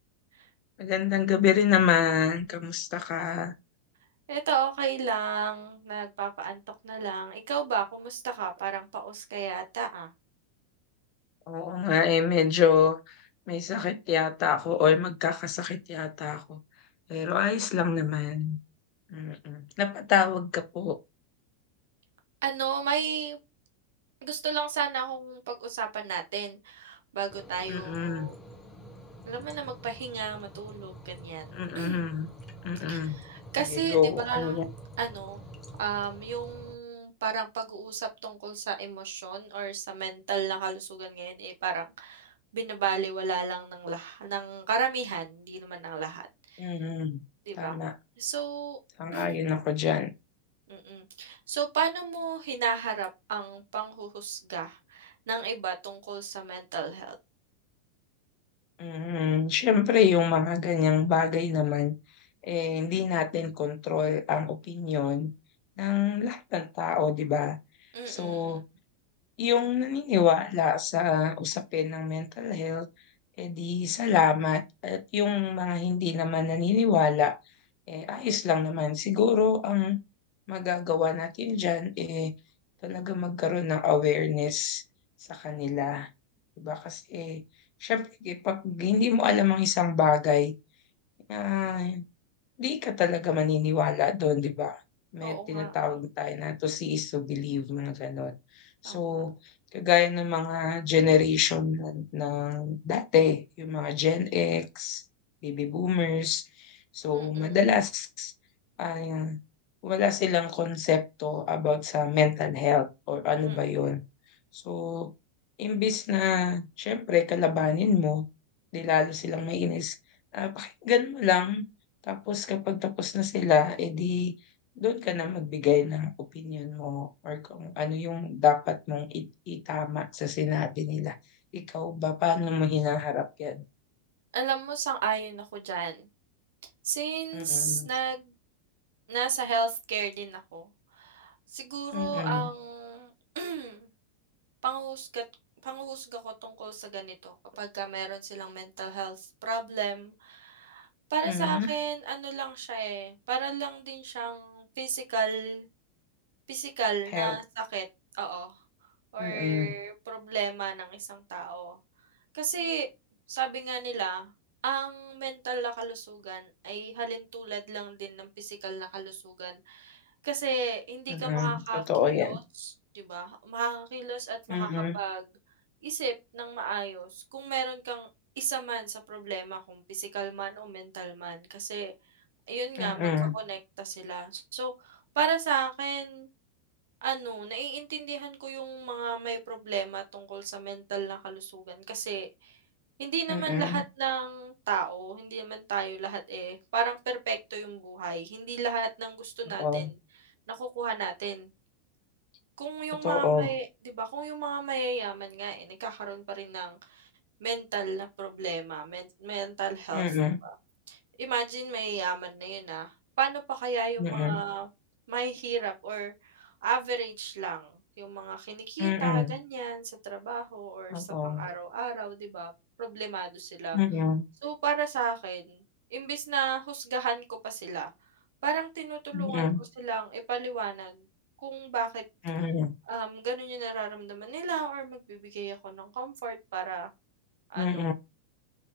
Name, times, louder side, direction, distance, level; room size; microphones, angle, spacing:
voice 1, 0.8-3.5 11.5-13.1 13.5-16.6 17.1-18.6 19.1-21.0 27.7-28.3 31.5-32.3 32.6-33.2 33.7-34.7 46.6-47.2 47.6-47.9 49.0-50.1 58.8-61.9 62.4-65.3 65.8-67.6 68.1-68.6 69.4-72.9 73.4-77.4 77.9-80.0 80.5-82.3 82.8-84.8 85.3-86.1 86.6-87.4 87.8-90.6 91.3-92.0 92.6-94.8 95.1-98.3 98.8-99.3 99.7-105.0 105.4-108.3 108.8-109.4 109.8-114.0 114.5-115.1 115.6-118.3 118.7-120.0 120.3-121.7 122.1-124.3 124.8-131.2 131.5-133.6 137.3-137.9 141.9-142.5 151.3-151.7 157.1-157.3 159.2-159.7 171.1-172.4 174.5-175.0 182.8-183.3 193.3-193.8 199.5-199.9 203.0-203.5 209.9-210.4 214.0-214.5 218.8-219.4 220.9-221.5 223.7-224.2 229.1-229.6 232.3-232.7 237.6-237.9, left 8 dB, 50° left, 0.5 m, -27 dB
voice 2, 4.3-10.1 22.4-23.4 24.2-28.4 29.3-32.0 32.9-34.7 35.0-35.4 35.8-46.2 46.5-46.7 47.5-47.8 48.2-48.8 49.1-49.5 50.7-57.1 67.9-68.5 95.2-95.7 98.8-99.2 107.1-107.6 113.4-113.6 134.3-136.1 136.8-138.3 139.1-140.7 141.0-143.9 144.6-145.2 145.6-155.7 156.5-157.8 158.1-158.6 159.1-161.8 162.3-162.9 163.3-164.3 164.6-171.8 172.1-175.3 175.8-178.1 178.4-181.9 182.5-186.3 187.0-192.6 193.0-199.9 200.5-201.5 202.6-207.1 207.4-210.0 210.4-210.5 210.9-214.7 215.1-217.7 218.0-222.5 222.8-223.8 224.4-225.6 225.9-227.9 228.4-231.0 231.4-232.0 232.9-236.9 237.5-237.9, right 6 dB, 70° right, 0.6 m, -33 dB
Coffee Bubbling Milk Frothing Steam Releasing, 27.3-36.8, equal, 15° left, 0.7 m, -47 dB
3.3 x 2.6 x 2.9 m
hypercardioid pair, 95°, 0 cm